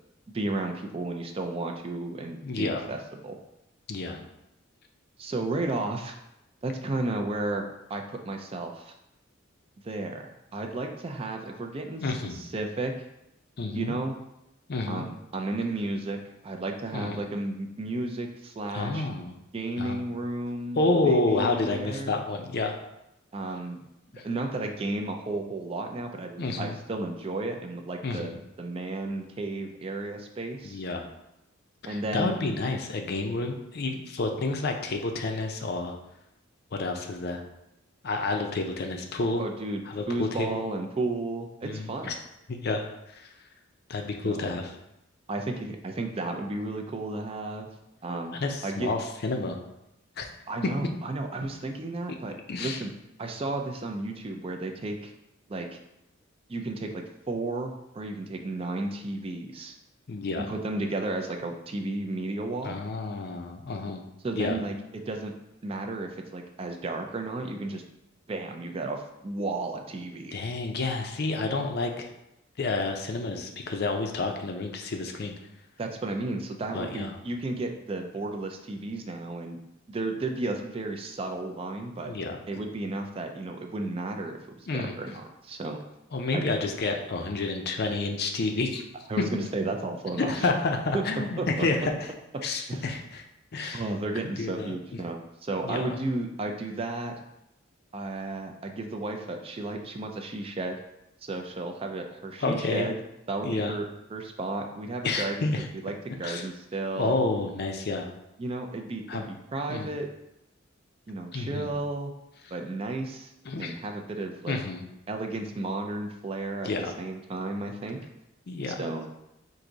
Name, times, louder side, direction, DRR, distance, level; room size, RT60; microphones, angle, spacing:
voice 1, 0.3-3.4 5.2-6.1 6.6-8.9 9.8-12.9 13.7-14.2 14.9-19.1 19.5-22.1 23.3-23.8 24.2-30.8 31.8-32.3 39.4-42.1 44.2-44.5 45.3-47.7 48.0-48.9 50.5-52.3 52.6-52.9 53.2-55.1 55.5-55.8 56.5-59.7 60.4-62.8 64.2-65.3 65.6-67.8 68.3-70.4 75.8-79.6 79.9-82.1 82.5-85.8 86.3-86.4 89.1-90.5 90.9-91.0 91.4-91.7 92.7-92.8 93.7-97.1 97.9-100.8 101.2-102.9 103.3-107.2 108.4-110.1 111.1-112.1 112.5-114.6 115.1-116.7 117.0-118.0 118.7-119.1, right 2 dB, 30° right, 4 dB, 0.4 m, -33 dB
voice 2, 2.4-2.8 3.9-4.2 12.0-12.4 13.6-13.9 14.7-15.0 16.9-17.2 18.7-19.4 19.8-20.0 20.8-22.7 24.1-24.2 26.4-26.7 28.0-28.4 30.6-31.1 31.8-35.9 36.7-37.4 38.0-39.4 39.9-40.6 41.6-42.1 42.5-42.8 43.1-43.3 43.9-44.7 48.4-49.6 50.2-50.3 52.5-52.8 60.1-60.5 62.6-64.0 64.4-64.6 70.3-72.1 72.6-75.3 76.7-77.1 82.1-82.4 84.7-85.0 86.1-88.8 90.2-91.9 92.4-93.2 93.5-93.8 94.4-95.0 95.6-95.9 102.4-102.9 103.4-103.8 105.0-105.7 106.2-106.5 107.0-108.1 109.1-109.3 109.7-109.9 111.3-111.7 113.5-113.7 114.5-114.8 116.6-116.9 118.5-118.8, left 3 dB, 50° left, 4 dB, 0.5 m, -29 dB
4.7 x 2.6 x 3.8 m, 0.86 s
head